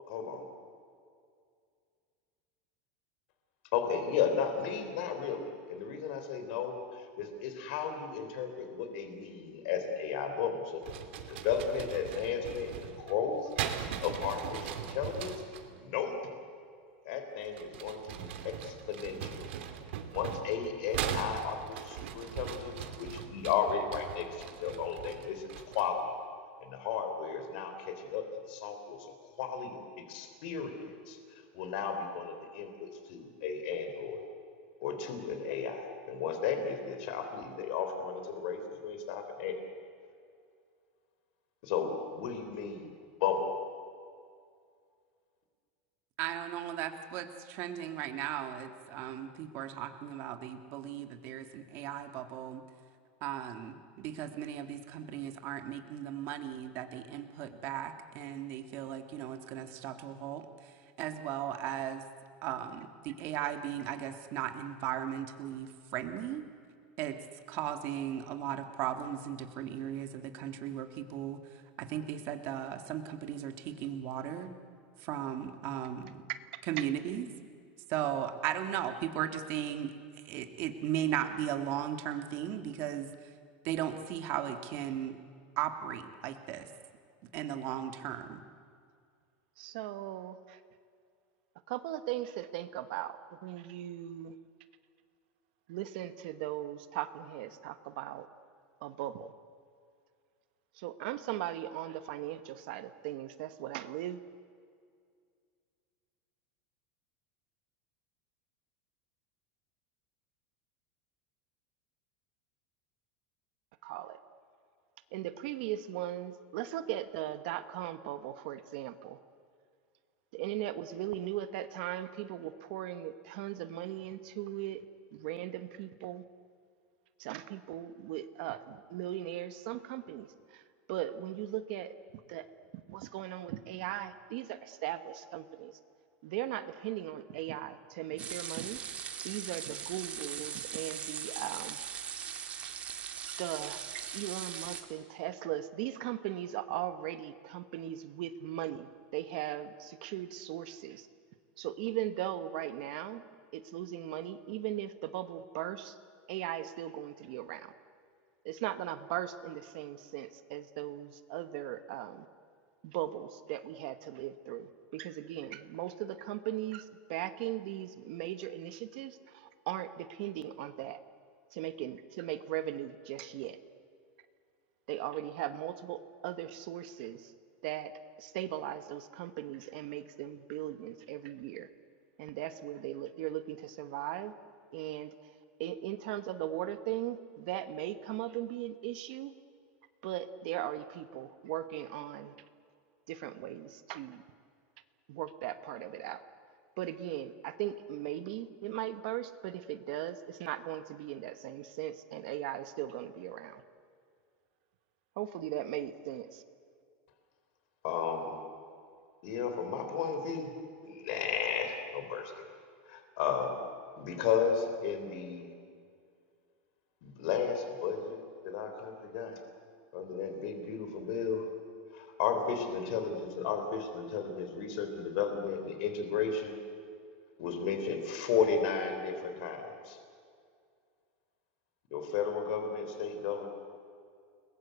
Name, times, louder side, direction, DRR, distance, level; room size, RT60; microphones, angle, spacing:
voice 1, 0.1-0.5 3.7-10.8 11.3-13.5 14.0-15.3 15.7-16.2 17.1-19.5 20.1-26.1 26.6-29.1 29.4-31.2 31.5-34.3 34.8-39.6 41.6-42.9 43.2-43.5 207.8-208.4 209.2-210.5 210.8-212.5 212.9-213.5 214.0-215.5 217.0-218.2 218.4-219.4 219.9-221.5 221.9-226.6 227.4-230.0 231.9-233.5, left 7 dB, 55° left, 7 dB, 3.6 m, -34 dB
sound 1, 10.8-15.7 17.4-26.0, right 9 dB, 75° right, 2.8 m, -40 dB
voice 2, 46.2-52.6 53.2-62.0 62.4-66.4 67.0-67.2 67.5-74.5 75.0-76.2 76.7-77.3 77.9-83.3 83.6-85.2 85.6-86.7 87.3-88.4, right 11 dB, 40° right, 7 dB, 1.7 m, -37 dB
voice 3, 89.6-90.6 91.7-94.4 95.7-98.3 98.8-99.3 100.7-104.2 113.8-114.2 115.1-119.2 120.3-124.8 125.1-126.2 127.2-130.6 130.9-132.0 132.3-132.5 132.7-135.8 136.2-138.8 139.2-141.8 142.6-142.7 143.3-151.1 151.6-153.2 153.5-156.0 156.3-157.7 158.4-162.3 162.8-171.0 171.5-173.6 174.9-177.3 177.6-177.9 178.2-181.7 182.2-184.3 184.7-185.3 185.6-189.3 190.0-192.3 193.1-194.2 195.1-196.2 196.8-203.6 205.2-206.4, right 13 dB, 55° right, 11 dB, 1.1 m, -38 dB
sound 2, 138.2-144.8, right 8 dB, 20° right, 1.6 m, -40 dB
29.5 x 21.0 x 8.1 m, 2.2 s
supercardioid pair, 175°, 6 cm